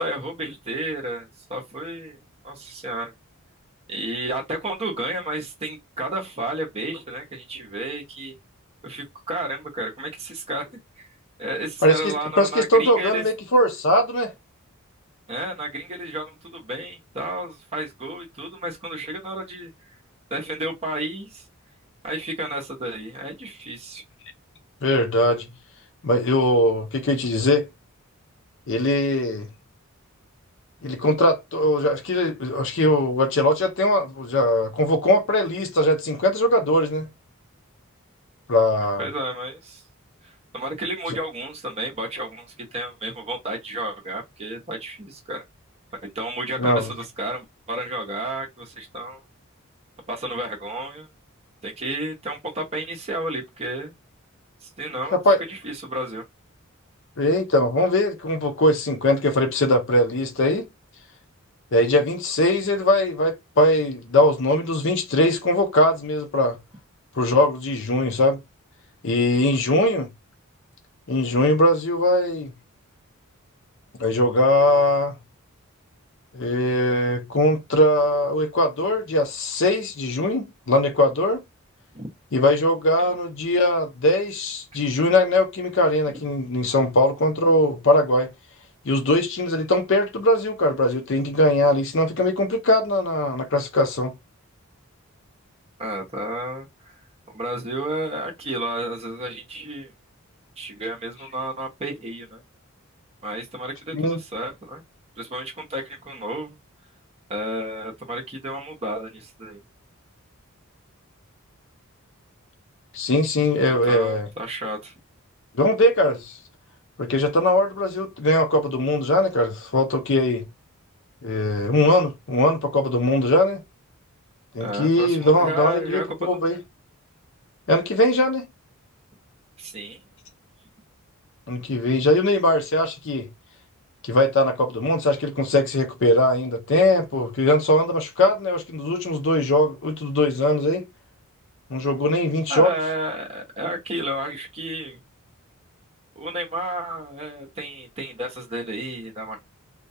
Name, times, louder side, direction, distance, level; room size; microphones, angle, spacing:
voice 1, 0.0-3.1 3.9-8.3 8.8-11.1 11.4-13.2 15.3-19.7 20.3-21.4 22.0-24.0 38.8-39.8 40.2-45.4 46.1-49.2 50.1-51.1 51.6-53.9 54.6-56.2 69.3-69.4 81.9-82.1 83.0-83.1 84.7-84.8 95.8-96.9 97.3-99.9 100.6-102.4 103.2-104.8 105.2-106.6 107.3-109.6 113.7-114.9 124.6-126.1 129.6-130.0 142.5-145.0 146.2-149.4, right 1 dB, 30° right, 0.7 m, -31 dB
voice 2, 11.8-14.3 24.8-25.5 26.0-27.6 28.7-29.5 30.8-37.1 38.5-39.1 46.6-46.9 55.1-55.4 57.2-60.6 61.7-66.6 67.2-68.4 69.0-70.1 71.1-72.5 74.0-75.1 76.3-81.4 82.3-88.3 88.8-94.1 103.9-104.2 112.9-114.3 115.5-116.3 117.0-120.4 121.2-123.6 124.5-126.6 127.7-128.4 131.5-133.3 134.0-140.8 141.7-142.7, left 1 dB, 60° left, 0.6 m, -20 dB
2.2 x 2.2 x 2.6 m
head